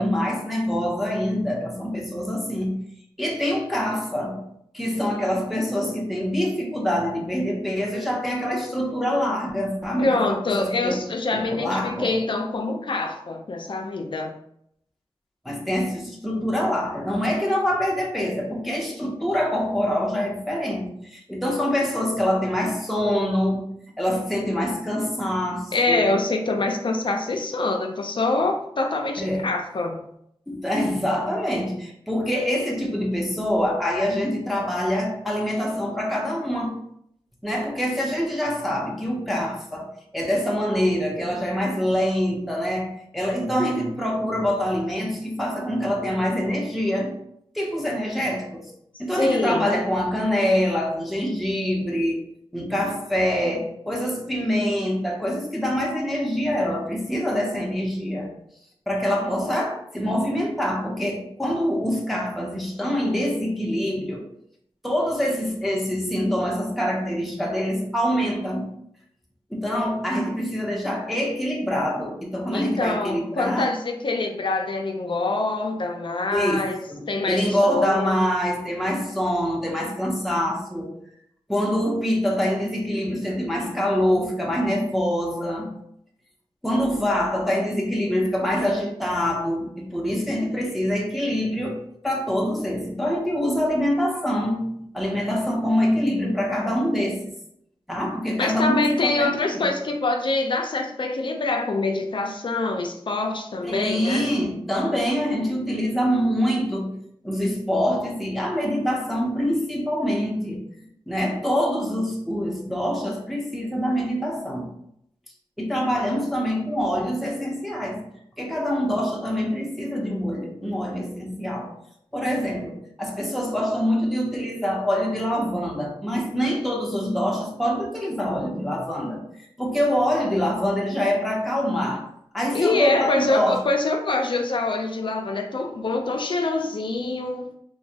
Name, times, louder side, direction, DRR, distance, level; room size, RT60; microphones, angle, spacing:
voice 1, 0.0-2.8 3.2-4.4 4.7-10.2 10.6-11.0 11.3-12.2 15.4-23.7 24.0-26.1 29.2-29.5 30.5-36.8 37.4-47.2 47.5-48.7 49.0-52.2 52.5-58.3 58.9-64.3 64.8-68.7 69.5-73.7 76.3-76.6 76.9-81.0 81.5-85.7 86.6-97.2 97.9-99.7 103.6-106.9 107.2-110.7 111.1-114.7 115.6-118.1 118.4-121.7 122.1-129.2 129.6-132.1 132.3-133.6, equal, ahead, -2 dB, 0.7 m, -25 dB
voice 2, 10.0-14.3 25.7-30.0 49.2-49.7 72.5-76.8 77.1-78.3 98.4-104.3 132.5-137.5, left 2 dB, 55° left, 4 dB, 0.5 m, -25 dB
2.9 x 2.2 x 2.8 m, 0.73 s
cardioid pair, 40°, 10 cm